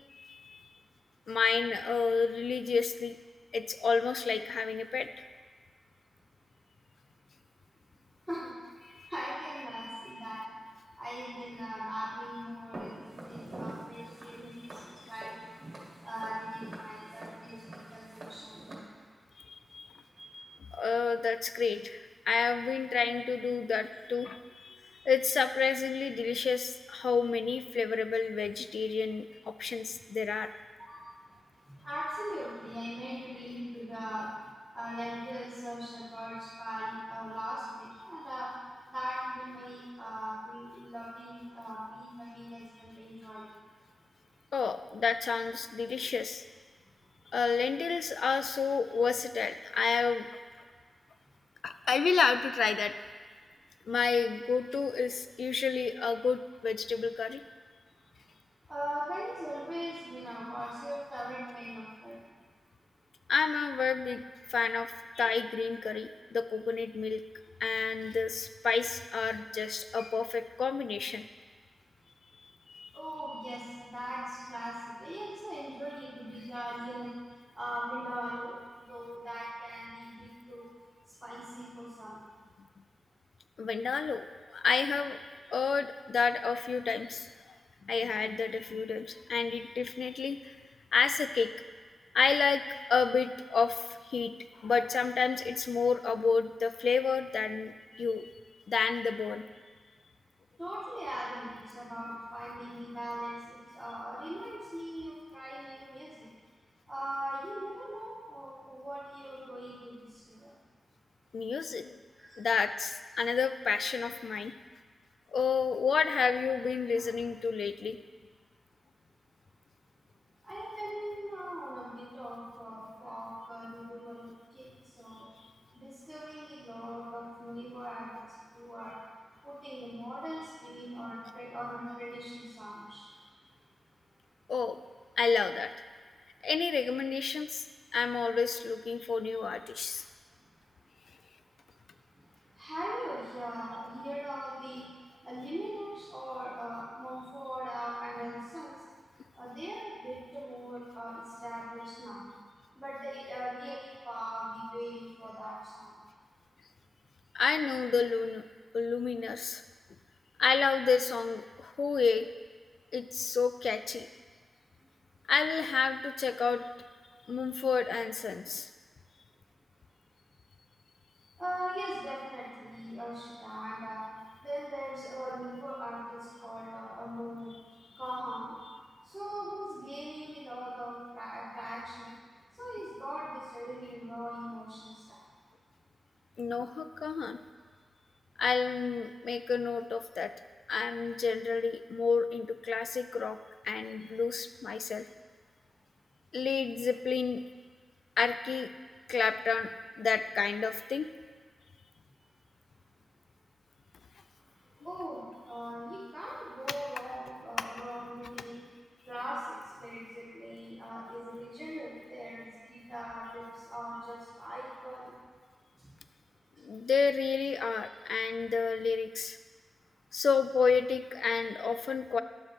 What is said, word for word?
mine uh, religiously. It's almost like having a pet. I can uh, see that. I have been uh, dabbling more in uh, French Vietnamese, trying uh, reading my Japanese literature soon. Uh, that's great. I have been trying to do that too. It's surprisingly delicious how many flavorable vegetarian options there are. Absolutely, I made it into the uh, lentils or shepherd's pie uh, last week, and uh, that memory uh, pre- loving uh, being again as well enjoyed. Oh, that sounds delicious. Uh, lentils are so versatile. I have, I will have to try that. My go-to is usually a good vegetable curry. Uh, curry has always been a what's your favorite kind of curry? I'm a very big fan of Thai green curry. The coconut milk and the spice are just a perfect combination. Oh yes, that's classic. I also enjoy a good Italian uh, vindaloo, though that can be a bit too spicy for some. Vindaloo. I have heard that a few times. I had that a few times, and it definitely as a kick. I like a bit of heat, but sometimes it's more about the flavor than you than the burn. Totally agree. It's about finding the balance. It uh, reminds me of trying new music. Uh, you never know uh, what you're going to discover. Music. That's another passion of mine. Oh, what have you been listening to lately? I have been uh, on a bit of uh, folk uh, revival kick, so discovering a lot of newer artists who are putting a modern spin on, tra- on a traditional sounds. Oh, I love that. Any recommendations? I'm always looking for new artists. Have you uh, heard of the uh, Luminous or uh, Mumford uh, and Sons? Uh, they are a bit more uh, established now, but they uh, really paved the way for that sound. I know the Lun- Luminous. I love their song Hooey. It's so catchy. I will have to check out Mumford and Sons. Uh, yes, definitely, Arshita. And uh, then there's a newer artist called uh, Anu Kahan. So, who's gaining a lot of tra- traction. So, he's got this really raw emotion stuff. Noah Kahan. I'll make a note of that. I'm generally more into classic rock and blues myself. Led Zeppelin, Archie Clapton, that kind of thing. Oh, uh, you can't go wrong, uh, wrong with the classics. Led Zeppelin uh, is legendary. Their guitar riffs are just iconic. They really are, and the lyrics so poetic and often quite.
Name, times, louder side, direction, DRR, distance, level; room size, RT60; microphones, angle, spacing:
voice 1, 0.1-0.7 1.3-3.2 3.5-5.1 8.9-9.1 19.4-19.9 20.7-30.5 44.5-46.4 47.3-50.3 51.6-52.9 53.9-57.4 63.3-64.2 64.5-67.2 67.6-71.2 72.7-72.9 83.6-84.2 84.5-87.3 87.8-90.6 90.9-91.5 92.1-92.6 92.9-94.3 94.6-98.3 98.7-99.4 111.3-112.0 112.4-114.6 115.3-118.0 134.5-134.8 135.2-135.7 136.4-137.6 137.9-140.0 157.3-158.4 158.7-159.6 160.4-162.3 162.9-164.1 165.3-166.6 167.3-168.7 186.4-187.4 188.4-190.3 190.7-193.4 193.6-195.1 196.3-197.4 198.2-198.7 199.1-199.7 200.0-201.1 216.6-219.4 220.1-222.2, left 5 dB, 80° left, 11 dB, 0.4 m, -30 dB
voice 2, 8.8-10.4 11.0-15.5 16.0-18.6 20.2-20.3 30.9-31.0 31.8-34.3 34.7-38.5 38.9-43.4 58.7-62.2 72.9-77.1 77.6-80.7 81.2-82.2 100.6-106.3 106.9-110.5 112.1-112.3 116.9-117.1 120.4-124.7 125.0-125.2 125.7-128.3 128.5-128.9 129.4-133.0 142.6-144.8 145.2-148.7 149.4-152.2 152.8-155.9 171.4-174.0 174.4-177.5 178.0-178.5 179.0-182.1 182.6-185.2 204.8-208.6 209.1-215.1, equal, ahead, -11 dB, 2.6 m, -41 dB
Walk footsteps, 12.7-18.8, right 1 dB, 50° right, 2.0 m, -46 dB
11.0 x 7.4 x 3.2 m, 1.6 s
cardioid pair, 70°, 0 cm